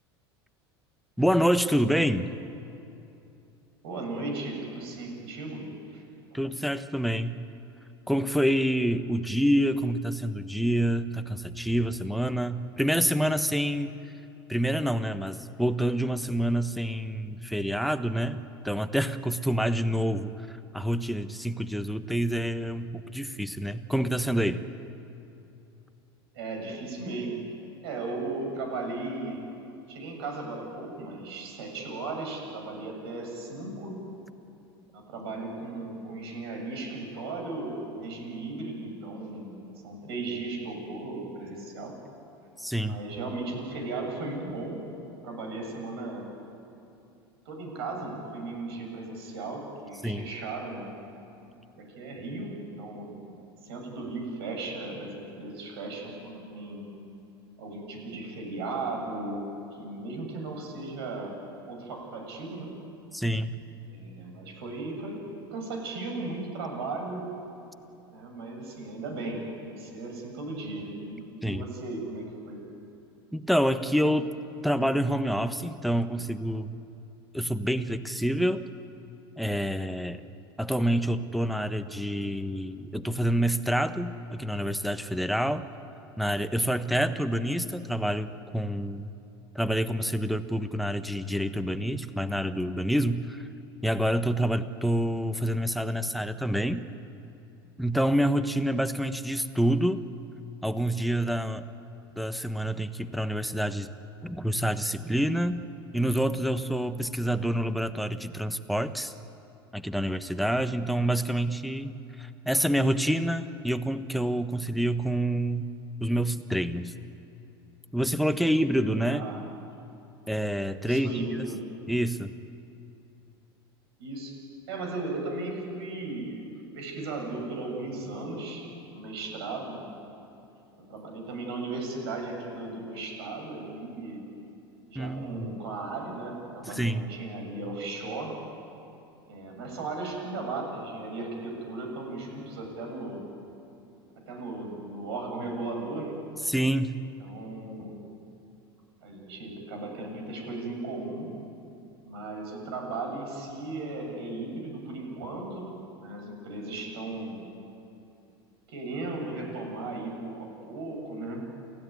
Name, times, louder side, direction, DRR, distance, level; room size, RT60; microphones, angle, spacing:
voice 1, 1.2-2.3 6.3-7.4 8.1-13.9 14.5-20.3 20.7-24.6 42.6-43.0 50.0-50.3 63.1-63.6 71.4-71.6 73.3-74.3 74.6-76.7 77.3-78.6 79.4-80.2 80.6-85.7 86.2-89.1 89.5-93.4 93.8-96.9 97.8-100.0 100.6-101.6 102.2-103.9 104.2-105.7 105.9-109.1 109.7-115.7 116.0-116.9 117.9-119.2 120.3-121.5 121.9-122.3 134.9-135.5 136.7-137.1 146.4-147.0, equal, ahead, 9 dB, 1.3 m, -27 dB
voice 2, 3.8-6.0 26.3-27.4 27.8-29.4 29.9-33.9 34.9-39.5 39.8-41.9 42.8-46.3 47.5-50.9 51.8-53.1 53.6-56.9 57.6-59.4 59.7-61.3 61.7-62.7 63.9-65.2 65.5-67.3 68.1-72.6 89.5-89.6 119.0-119.5 120.9-121.6 124.0-124.3 124.7-128.7 128.9-129.8 130.9-134.2 134.9-138.4 139.3-143.2 144.3-146.2 147.2-148.0 149.0-151.3 152.0-155.6 156.0-157.5 158.7-161.4, right 2 dB, 70° right, 1 dB, 7.4 m, -36 dB
29.0 x 16.0 x 9.6 m, 2.8 s
hypercardioid pair, 80°, 13 cm